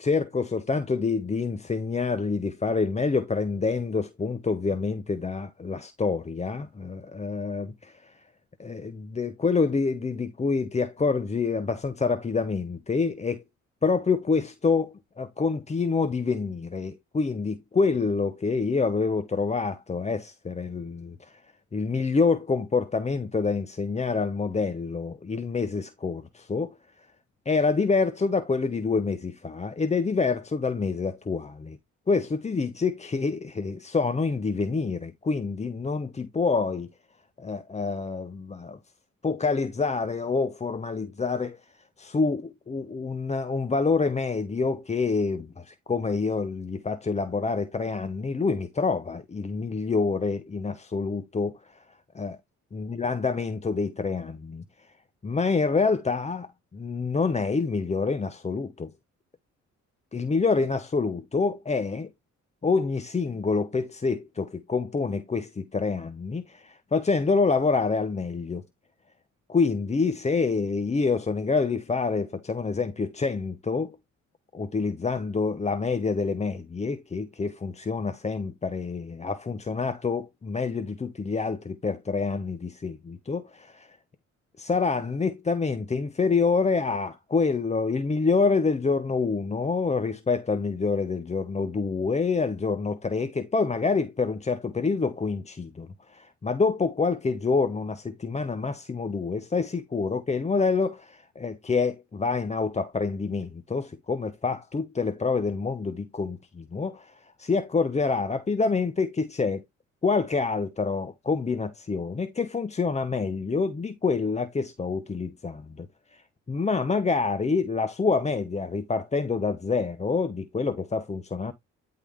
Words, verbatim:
cerco soltanto di di insegnargli di fare il meglio prendendo spunto ovviamente dalla storia, uhm, ehm, ehm, d quello di di di cui ti accorgi abbastanza rapidamente è proprio questo, uhm, continuo divenire. Quindi quello che io avevo trovato essere il il miglior comportamento da insegnare al modello il mese scorso, era diverso da quello di due mesi fa ed è diverso dal mese attuale. Questo ti dice che, eh, sono in divenire, quindi non ti puoi, ehm, ehm, focalizzare o formalizzare su u un un valore medio che, siccome io gli faccio elaborare tre anni, lui mi trova il migliore in assoluto, ehm, nell'andamento dei tre anni, ma in realtà non è il migliore in assoluto. Il migliore in assoluto è ogni singolo pezzetto che compone questi tre anni, facendolo lavorare al meglio. Quindi se io sono in grado di fare, facciamo un esempio, cento, utilizzando la media delle medie, che che funziona sempre ha funzionato meglio di tutti gli altri per tre anni di seguito, sarà nettamente inferiore a quello il migliore del giorno uno rispetto al migliore del giorno due, al giorno tre, che poi magari per un certo periodo coincidono. Ma dopo qualche giorno, una settimana, massimo due, stai sicuro che il modello, ehm, che è va in autoapprendimento, siccome fa tutte le prove del mondo di continuo, si accorgerà rapidamente che c'è qualche altro combinazione che funziona meglio di quella che sto utilizzando. Ma magari la sua media, ripartendo da zero, di quello che sta funzionando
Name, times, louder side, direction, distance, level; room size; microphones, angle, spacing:
voice 1, 0.0-8.2 8.6-13.4 13.8-21.4 21.7-27.1 27.5-31.8 32.1-36.9 37.4-38.8 39.2-41.6 42.0-51.8 52.1-52.4 52.7-54.9 55.2-58.9 60.1-62.1 62.6-68.6 69.5-74.0 74.5-84.0 84.6-109.6 110.0-115.9 116.1-121.5, left 4 dB, 20° left, 0.7 m, -27 dB
9.8 x 3.7 x 3.5 m
cardioid pair, 90°, 30 cm